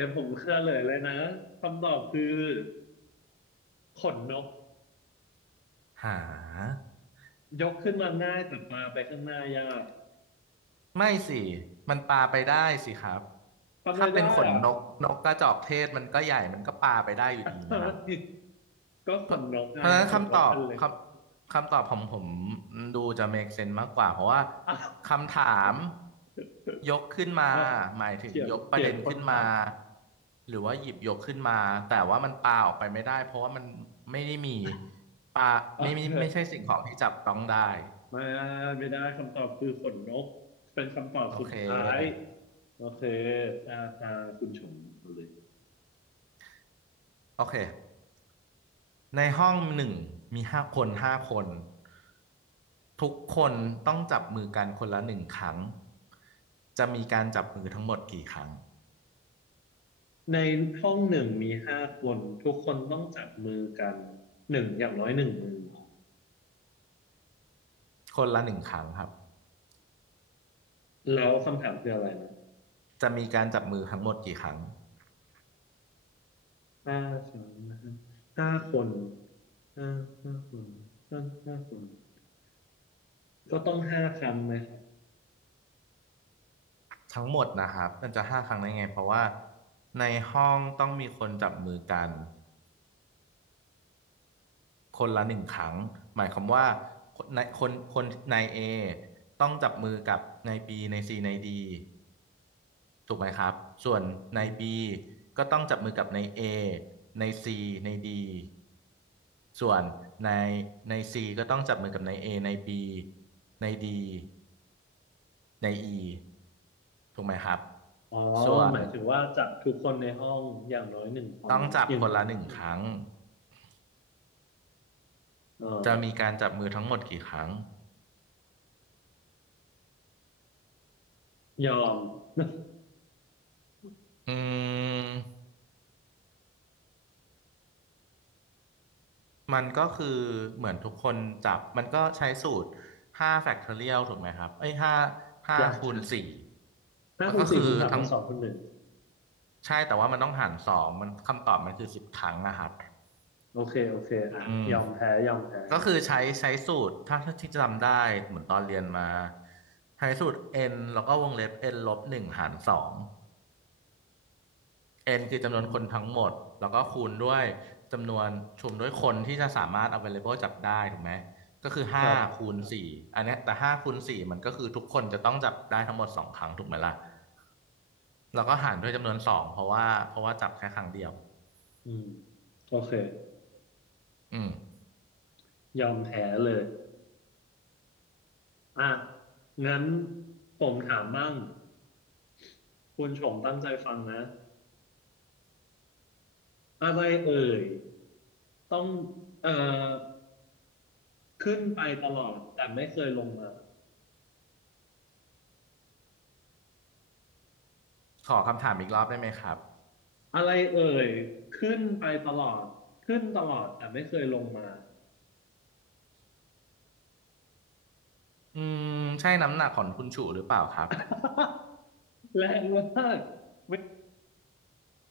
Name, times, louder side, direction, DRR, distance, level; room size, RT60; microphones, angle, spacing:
voice 1, 0.0-2.7 4.0-4.5 7.5-9.9 13.8-14.6 17.7-18.2 19.1-20.8 24.7-24.9 26.4-26.8 27.5-27.7 28.3-29.5 34.6-34.8 35.8-36.3 38.1-40.3 40.8-42.1 42.8-45.3 60.3-64.2 64.5-65.8 71.0-72.3 76.9-78.0 78.4-79.1 79.8-80.8 81.1-81.9 83.5-84.6 104.4-104.6 118.1-122.2 125.6-126.0 131.6-132.1 132.4-132.5 145.6-146.0 147.2-148.6 153.5-155.8 165.6-165.8 172.0-172.2 181.9-182.2 182.7-183.1 185.7-186.7 188.8-189.1 189.6-190.1 190.6-191.5 192.4-192.5 193.0-194.3 196.8-197.8 198.7-199.1 199.4-200.0 201.4-203.6 210.3-212.7 213.1-214.8 220.9-221.0 221.4-221.5 222.3-223.2 223.7-223.8, left 4 dB, 55° left, 12 dB, 0.4 m, -30 dB
voice 2, 6.0-6.8 10.9-11.6 11.9-13.2 14.0-14.7 15.0-17.9 19.8-20.9 21.5-24.5 25.0-25.9 26.8-29.7 30.5-34.8 35.3-37.9 41.3-42.1 46.4-46.5 47.4-47.7 49.1-51.6 53.0-55.7 56.8-58.6 68.1-69.1 73.0-74.7 87.1-89.3 89.9-92.3 94.9-95.9 96.2-96.8 97.2-99.0 99.4-101.8 103.1-105.0 105.4-106.8 107.1-108.4 109.6-109.9 110.2-113.0 113.6-114.2 115.6-116.2 117.2-117.6 118.5-118.9 121.5-123.0 125.8-127.6 134.3-135.2 139.5-145.1 145.4-146.4 147.3-148.1 149.6-152.9 154.4-154.8 155.7-159.3 160.0-163.1 165.1-171.2 171.6-177.0 178.3-181.1 184.3-184.6 208.2-209.6 218.5-220.9, right 7 dB, 75° right, 16 dB, 0.3 m, -29 dB
6.1 x 5.9 x 4.7 m, 0.94 s
head